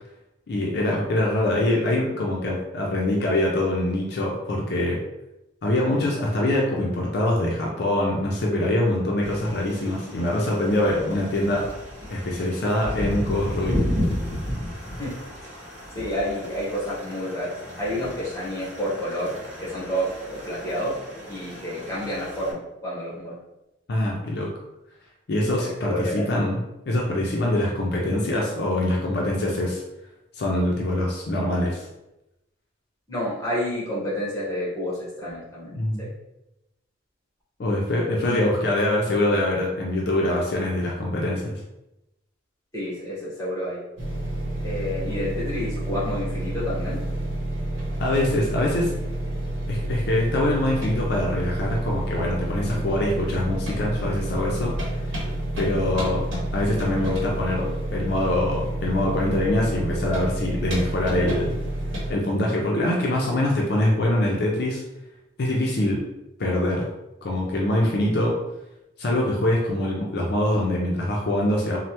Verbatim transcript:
Y era, era raro, ahí, ahí como que aprendí que había todo un nicho, porque había muchos, hasta había como importados de Japón, no sé, pero había un montón de cosas rarísimas. Y me ha sorprendido ver una tienda especializada en juegos Rubik. Sí, hay, hay cosas muy raras. Hay unos que ya ni es por color, que son todos plateados y que cambian la forma cuando los mueves. Ah, qué loco. ¿Y esos participan, esos participan de las competencias o en las competencias es, son tipo los normales? No, hay competencias de cubos extraños también, sí. Mm. O después, después de buscar, debe haber, seguro debe haber en YouTube grabaciones de las competencias. Sí, ese seguro hay. Eh, ¿Y de Tetris jugás modo infinito también? A veces, a veces es, es que está bueno el modo infinito para relajar, como que bueno, te pones a jugar y escuchas música, yo a veces hago eso, pero a veces también me gusta poner el modo, el modo cuarenta líneas y empezar a ver si de mejorar el, el puntaje, porque una vez que más o menos te pones bueno en el Tetris, es difícil perder, como que el modo infinito, salvo que juegues como el- los modos donde mientras vas jugando se va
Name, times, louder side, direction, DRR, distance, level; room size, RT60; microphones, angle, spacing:
voice 1, 0.5-5.0 5.6-11.7 12.1-13.8 23.9-24.5 25.3-29.8 30.3-31.9 35.7-36.1 37.6-41.6 48.0-48.9 49.7-54.9 55.6-56.2 56.5-61.6 62.1-64.8 65.4-66.0 66.4-66.9 67.2-68.4 69.0-71.8, left 1 dB, 55° left, -2 dB, 0.4 m, -24 dB
sound 1, 9.2-22.5, equal, 25° right, 1.5 m, -33 dB
voice 2, 15.9-20.9 21.3-23.3 25.6-26.3 33.1-35.7 36.0-36.1 38.3-38.5 42.7-43.8 44.6-47.0, equal, 15° left, -7 dB, 0.9 m, -29 dB
sound 2, 44.0-62.1, right 1 dB, 85° right, 0.8 m, -29 dB
3.2 x 2.0 x 2.8 m, 0.93 s
head